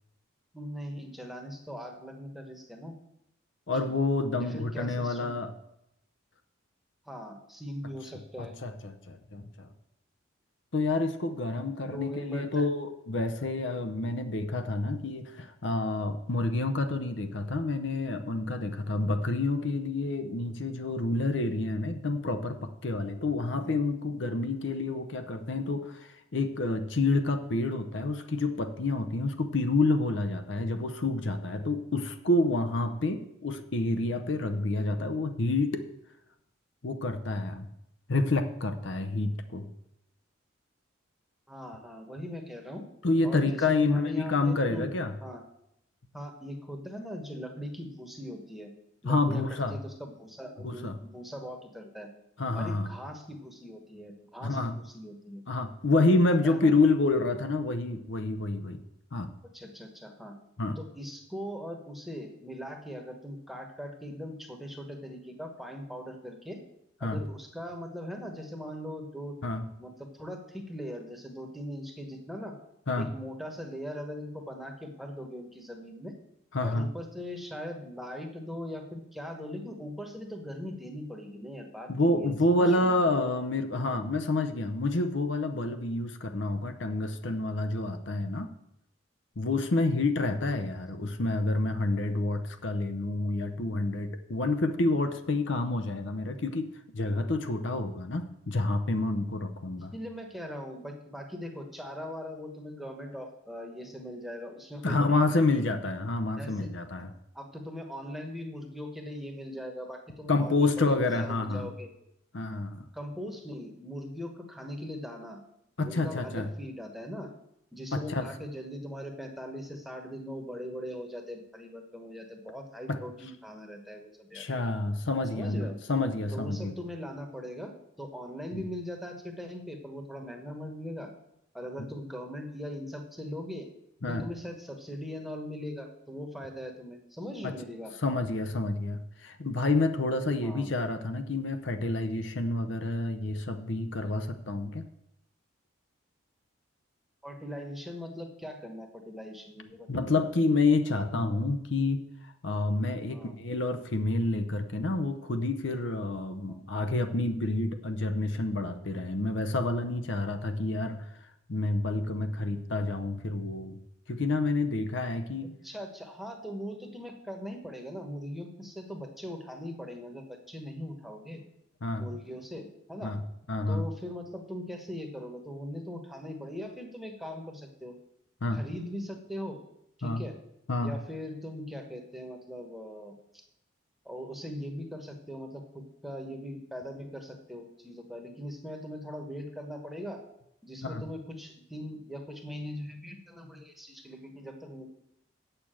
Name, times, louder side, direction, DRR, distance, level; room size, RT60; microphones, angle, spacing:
voice 1, 0.5-3.0 4.4-5.4 7.1-8.5 11.9-12.7 41.5-42.8 43.2-44.9 45.2-45.4 46.1-48.7 49.0-49.4 49.7-52.1 52.5-55.4 56.4-56.7 59.5-60.4 60.8-66.6 67.0-69.3 69.8-72.6 73.0-76.1 76.6-83.2 99.8-105.3 106.4-106.7 107.3-111.9 112.9-115.4 115.8-117.3 117.7-124.5 125.3-125.8 126.3-127.7 128.0-131.1 131.5-133.7 134.1-137.9 140.4-140.7 147.2-150.0 153.1-153.4 156.5-156.6 165.4-171.4 172.0-173.1 173.7-177.9 178.5-179.6 180.0-180.4 180.8-183.4 184.0-190.2 190.6-194.9, equal, ahead, 2 dB, 1.2 m, -40 dB
voice 2, 3.7-5.5 8.4-9.7 10.7-35.8 36.8-37.7 38.1-39.7 43.0-45.1 49.0-49.8 50.6-51.0 52.4-52.9 54.4-54.8 55.5-58.8 59.1-59.3 60.6-60.8 67.0-67.2 69.4-69.6 72.9-73.1 76.5-76.9 81.9-88.5 89.4-99.9 104.8-107.1 110.3-111.7 112.3-112.9 115.8-116.5 117.9-118.3 122.9-123.0 124.3-126.7 128.5-128.6 134.0-134.2 137.4-137.5 138.0-144.8 149.9-152.0 152.4-161.1 161.5-163.8 164.1-165.6 171.8-172.1 173.0-173.2 173.5-173.8 178.4-178.6 180.0-180.2 180.7-181.0 190.8-191.0, left 2 dB, 60° left, 8 dB, 0.7 m, -28 dB
8.4 x 6.7 x 7.6 m, 0.80 s
head